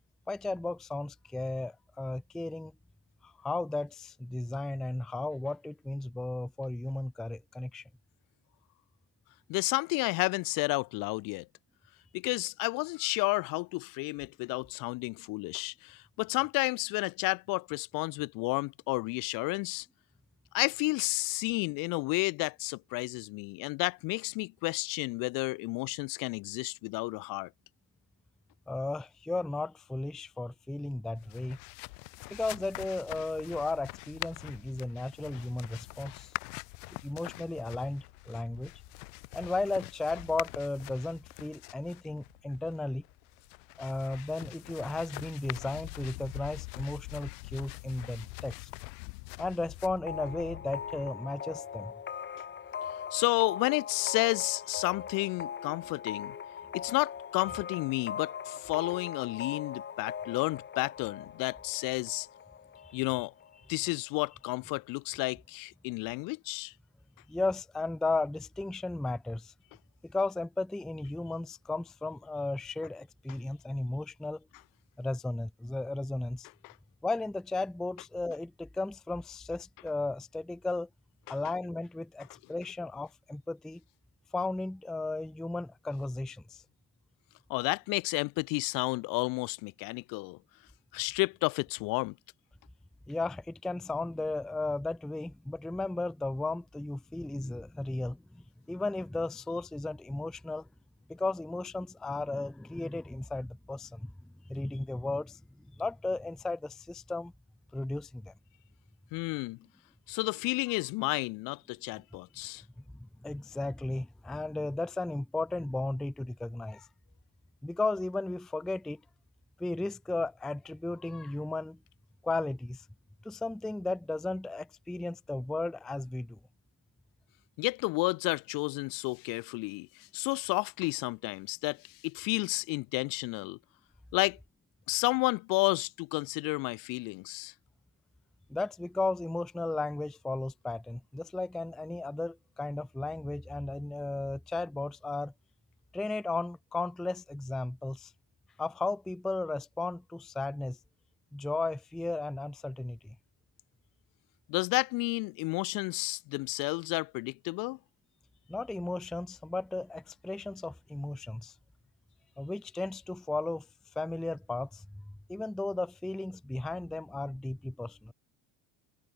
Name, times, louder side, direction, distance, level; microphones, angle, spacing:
voice 1, 0.3-2.7 3.2-7.8 28.7-31.6 32.3-36.3 37.0-38.7 39.3-43.0 43.8-48.7 49.4-51.9 62.8-63.0 67.3-69.5 70.0-74.4 75.0-76.5 77.0-80.9 81.3-83.8 84.3-86.6 93.1-100.7 101.1-104.1 104.5-105.4 105.8-107.3 107.7-108.3 113.2-116.9 117.6-119.0 119.6-121.8 122.2-122.8 123.2-126.4 138.5-145.3 145.9-148.1 148.6-150.8 151.3-153.2 158.5-161.5 162.4-163.7 164.0-164.9 165.3-168.1, left 2 dB, ahead, 0.3 m, -35 dB
voice 2, 9.5-11.5 12.1-19.9 20.5-27.5 53.1-56.3 56.7-62.3 62.9-63.3 63.7-66.7 76.6-76.7 87.5-90.4 90.9-92.1 109.1-109.6 110.1-112.6 127.6-133.6 134.1-134.4 134.9-137.5 154.5-157.8, left 25 dB, 55° left, 0.7 m, -31 dB
sound 1, 31.1-51.1, left 40 dB or more, 80° left, 4.6 m, -44 dB
sound 2, 50.1-63.6, left 7 dB, 25° left, 7.0 m, -41 dB
cardioid pair, 145°, 40 cm